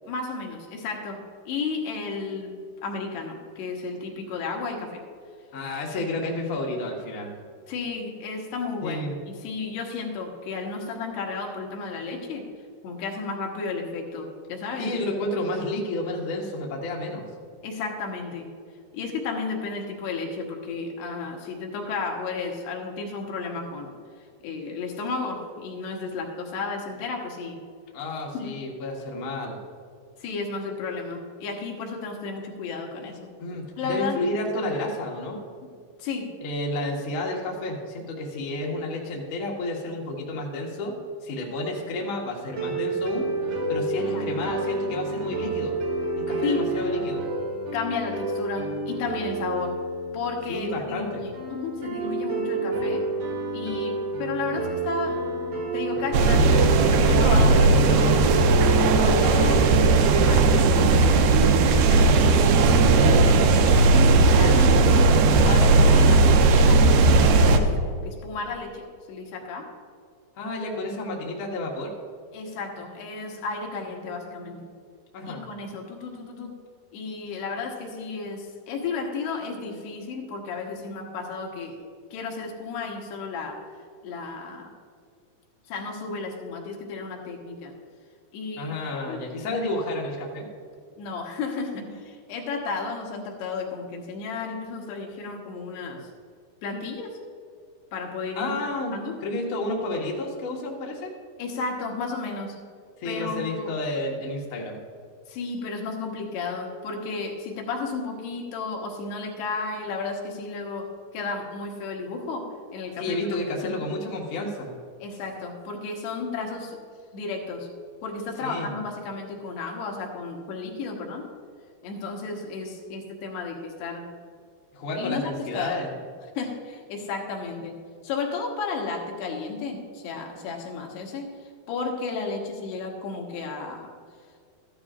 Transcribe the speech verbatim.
Más o menos, exacto. Y el americano, que es el típico de agua y café. Ah, ese creo que es mi favorito al final. Sí, está muy bueno. Y sí, yo siento que al no estar tan cargado por el tema de la leche, como que hace más rápido el efecto, ¿ya sabes? Y lo encuentro más líquido, menos denso, me patea menos. Exactamente. Y es que también depende del tipo de leche, porque uh, si te toca o eres, tienes un problema con eh, el estómago y no es deslactosada, es entera, pues sí. Ah, sí, puede ser mal. Sí, es más el problema. Y aquí por eso tenemos que tener mucho cuidado con eso. Mm, la debe verdad... influir harto la grasa, ¿no? Sí. En la densidad del café. Siento que si es una leche entera puede ser un poquito más denso. Si le pones crema va a ser más denso aún. Pero si es descremada siento que va a ser muy líquido. Un café sí. demasiado líquido. Cambia la textura y también el sabor. Porque sí, bastante. Se diluye, se diluye mucho el café. Y... Pero la verdad es que está, te digo, casi acá. Ah, ya con esas maquinitas de vapor. Exacto, es aire caliente básicamente. Ajá. Y con eso, tu, tu, tu, tu, tu. Y la verdad es que sí, es, es divertido, es difícil, porque a veces sí me ha pasado que quiero hacer espuma y solo la, la... O sea, no sube la espuma, tienes que tener una técnica. Y... Ajá, ya. ¿Y sabes dibujar en el café? No. He tratado, nos han tratado de como que enseñar, incluso nos trajeron como unas plantillas para poder... Ah, creo que he visto unos papelitos que usan, parece. Exacto, más o menos. Sí, pero... los he visto en, en Instagram. Sí, pero es más complicado, porque si te pasas un poquito o si no le cae, la verdad es que sí, luego queda muy feo el dibujo en el café. Sí, he visto que hay que hacerlo con mucha confianza. Exacto, porque son trazos directos, porque estás trabajando sí. básicamente con agua, o sea, con, con líquido, perdón. Entonces es este tema de estar... Jugar con las densidades. Exactamente. Sobre todo para el latte caliente se, ha, se hace más ese, porque la leche se llega como que a...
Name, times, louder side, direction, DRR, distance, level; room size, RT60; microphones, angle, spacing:
voice 1, 0.1-5.0 7.7-12.5 12.8-15.0 17.6-18.5 18.9-24.0 24.4-27.6 28.3-28.5 30.2-33.3 33.8-34.2 36.0-36.3 44.0-44.3 46.4-46.8 47.7-49.8 50.1-53.1 53.5-55.3 55.7-58.4 58.9-62.4 62.9-65.2 65.4-69.7 72.3-74.7 75.3-76.5 76.9-81.8 82.1-83.6 84.0-84.7 85.7-87.8 88.3-88.8 89.1-89.3 91.0-96.1 96.6-97.2 97.9-98.5 98.9-99.2 101.4-102.6 103.1-103.8 105.3-113.2 113.6-113.9 115.0-116.8 117.1-117.7 118.0-121.3 121.8-124.1 125.0-125.9 126.4-127.8 128.0-134.0, left 4 dB, 85° left, 1 dB, 3.3 m, -33 dB
voice 2, 5.5-7.3 8.8-9.2 14.8-17.2 27.9-29.6 33.4-35.4 36.4-40.9 41.2-43.3 43.7-45.7 46.1-47.2 50.5-51.3 70.4-71.9 75.1-75.4 88.6-90.5 98.3-98.9 99.2-101.1 103.0-104.8 113.0-114.7 118.4-118.7 124.7-125.9, left 2 dB, 60° left, -2 dB, 1.4 m, -31 dB
sound 1, 42.5-60.5, right 2 dB, 50° right, 1.8 m, -29 dB
sound 2, 56.1-67.6, right 3 dB, 80° right, 2.5 m, -17 dB
13.5 x 12.0 x 2.5 m, 2.2 s
omnidirectional pair, 4.7 m